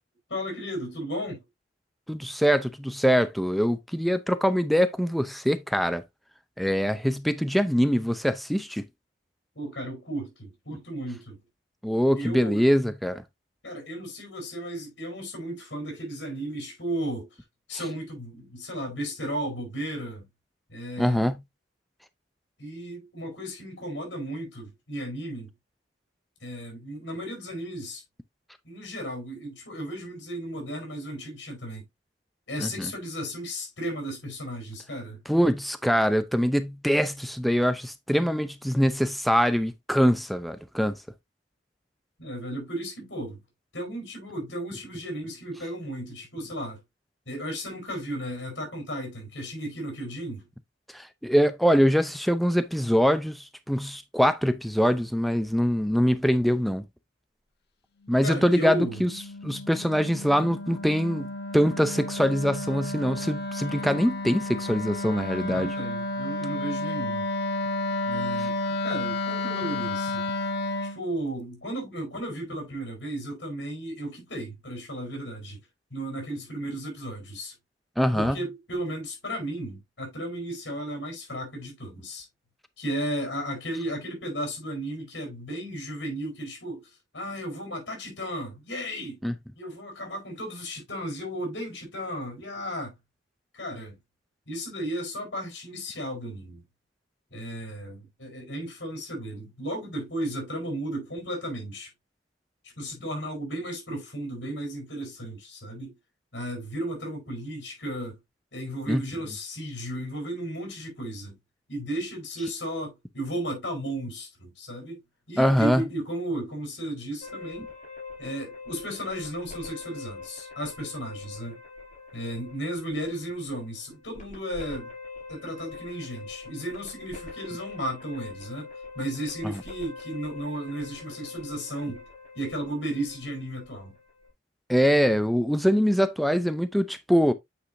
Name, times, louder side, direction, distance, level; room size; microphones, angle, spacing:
voice 1, 0.3-1.4 9.5-11.4 12.1-12.6 13.6-17.3 17.7-20.3 20.7-21.3 22.6-25.5 26.4-28.0 28.6-31.8 32.5-35.2 42.2-43.4 43.7-46.8 47.3-50.4 58.2-59.0 65.5-67.2 68.0-68.6 68.8-70.3 70.8-75.6 75.9-77.5 78.1-82.3 82.8-86.8 87.1-89.2 89.6-92.9 93.5-94.0 94.5-96.6 97.3-101.9 102.8-105.9 106.3-108.2 108.5-111.4 111.7-115.0 115.3-117.7 118.2-121.6 122.1-124.9 125.3-128.7 128.9-132.0 132.3-133.9, right 1 dB, 85° left, 4.7 m, -34 dB
voice 2, 2.1-6.0 6.6-8.8 11.8-13.2 21.0-21.4 32.6-32.9 35.3-41.0 50.9-56.8 58.1-59.1 59.4-65.7 78.0-78.4 89.2-89.3 108.9-109.0 115.4-115.8 134.7-137.3, equal, ahead, 0.5 m, -23 dB
Wind instrument woodwind instrument, 58.1-71.0, left 2 dB, 65° left, 1.1 m, -32 dB
sound 1, 117.2-134.3, left 4 dB, 45° left, 4.8 m, -44 dB
8.4 x 5.0 x 2.7 m
head